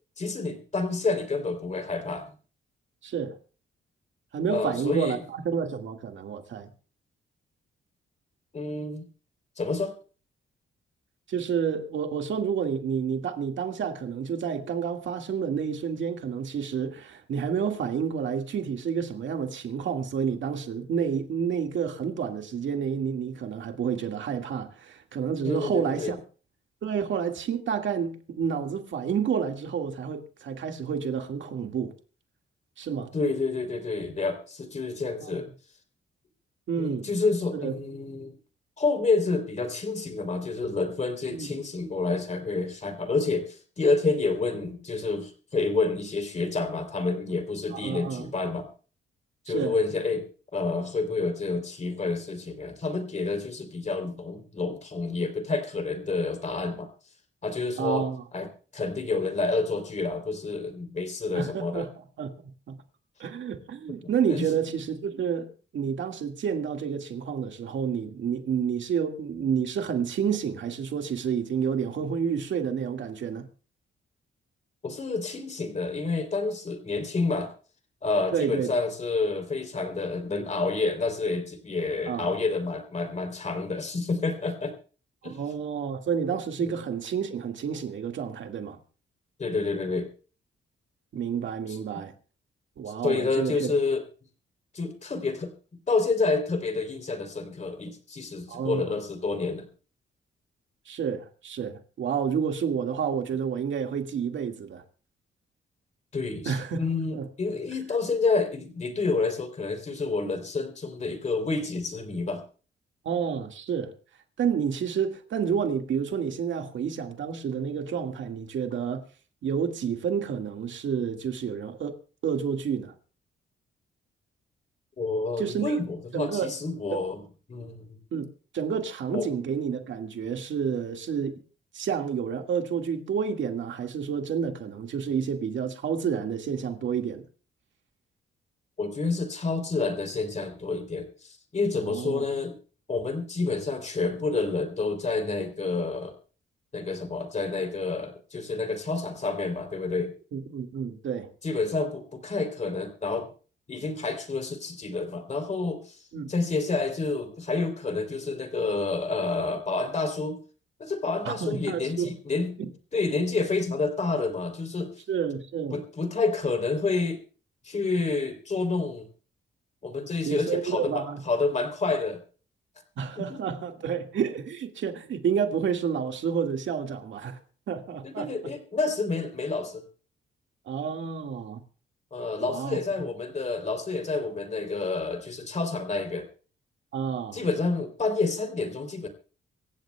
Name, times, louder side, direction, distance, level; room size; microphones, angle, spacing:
voice 1, 0.2-2.3 4.5-5.2 8.5-9.0 9.6-9.9 25.4-26.2 33.1-35.5 36.8-38.3 38.8-48.7 49.5-50.2 50.5-56.9 57.4-58.0 58.3-58.5 58.7-61.9 64.3-64.5 74.8-77.5 78.0-84.7 85.2-85.4 86.6-86.7 89.4-90.1 93.0-94.0 94.7-95.5 95.9-99.7 106.1-112.4 125.0-127.2 127.5-128.0 129.1-129.3 138.8-142.6 142.9-146.1 146.7-150.1 151.4-153.3 153.7-156.0 156.3-160.4 160.8-164.9 165.7-167.2 167.6-169.1 169.8-172.2 173.2-173.4 178.0-179.8 182.1-186.2 187.3-189.1, left 3 dB, 35° left, 3.3 m, -29 dB
voice 2, 3.0-3.4 4.3-6.7 11.3-26.2 26.8-31.9 32.8-33.1 35.2-35.4 36.7-37.1 37.5-37.7 41.3-41.5 47.7-48.3 49.5-49.8 57.8-58.2 61.3-61.9 62.2-62.8 63.2-65.5 65.7-73.5 78.3-78.7 82.1-82.3 85.2-88.8 91.1-92.1 92.8-93.7 98.5-99.0 100.9-104.8 106.5-106.9 107.1-107.3 113.1-113.9 114.4-119.0 119.4-121.9 122.2-122.9 125.4-125.7 126.1-126.5 126.9-127.0 128.1-128.3 128.5-131.4 131.7-137.2 141.8-142.3 150.3-151.3 156.1-156.3 161.3-162.1 162.6-162.7 165.1-165.8 170.3-171.2 173.0-177.4 177.7-178.5 180.7-181.6 182.4-182.8 186.9-187.4, right 7 dB, 75° right, 1.9 m, -29 dB
25.5 x 15.0 x 2.3 m
wide cardioid pair, 135°, 20 cm